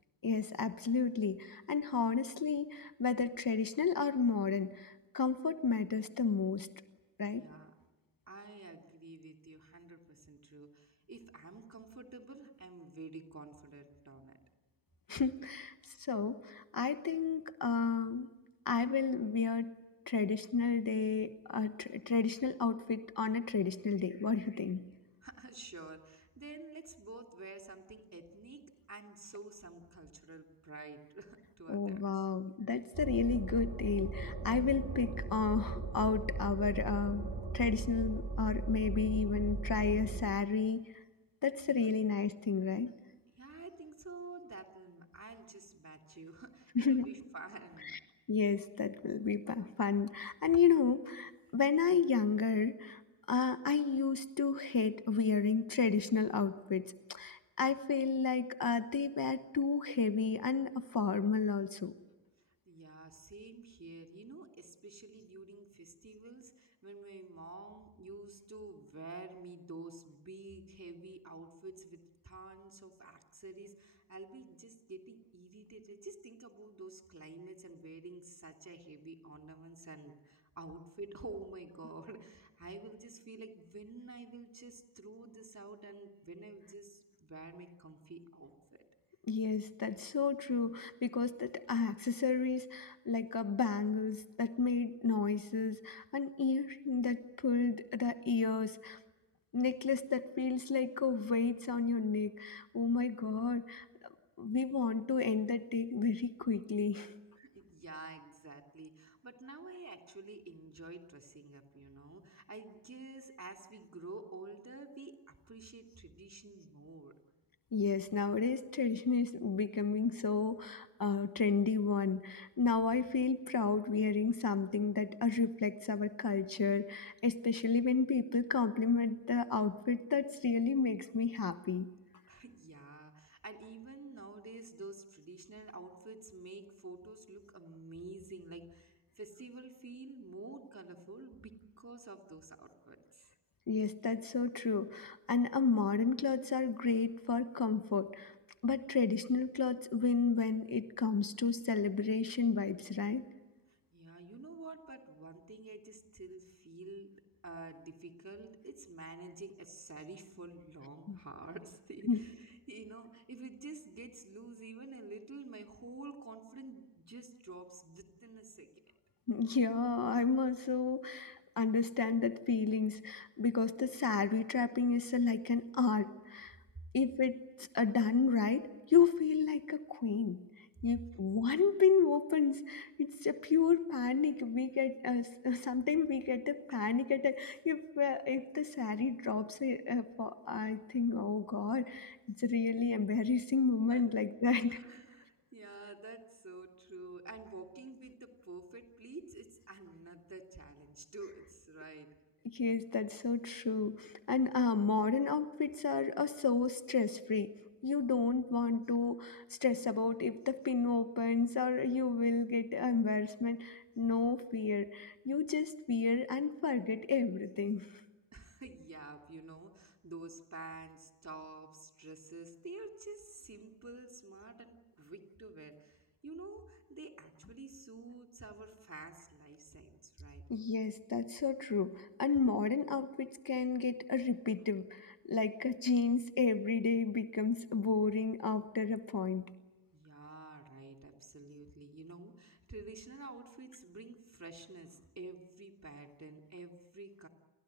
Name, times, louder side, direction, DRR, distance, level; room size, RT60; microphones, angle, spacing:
voice 1, 0.2-6.7 7.2-7.4 15.1-15.7 16.1-18.3 18.6-19.7 20.1-24.8 31.7-37.3 37.5-40.8 41.4-42.9 46.7-47.0 47.9-48.0 48.3-53.0 53.3-61.9 89.3-99.0 99.5-103.8 104.4-107.1 117.7-131.9 143.7-148.3 148.6-153.2 161.1-161.2 162.1-162.2 169.3-176.5 176.9-180.4 180.8-194.8 202.4-207.5 207.8-217.9 230.5-239.5, left 5 dB, 45° left, 11 dB, 1.2 m, -32 dB
voice 2, 7.3-7.7 8.3-14.4 25.2-32.2 41.7-41.9 43.3-48.0 62.7-88.8 107.4-117.1 132.3-143.3 153.7-157.1 157.4-168.7 186.7-186.8 193.9-194.0 194.7-202.1 204.4-204.6 218.3-230.4 239.9-247.3, right 3 dB, 35° right, 4 dB, 3.3 m, -50 dB
sound 1, 32.9-40.2, right 3 dB, 65° right, 4.2 m, -38 dB
29.5 x 16.5 x 9.2 m, 1.2 s
supercardioid pair, 40°, 47 cm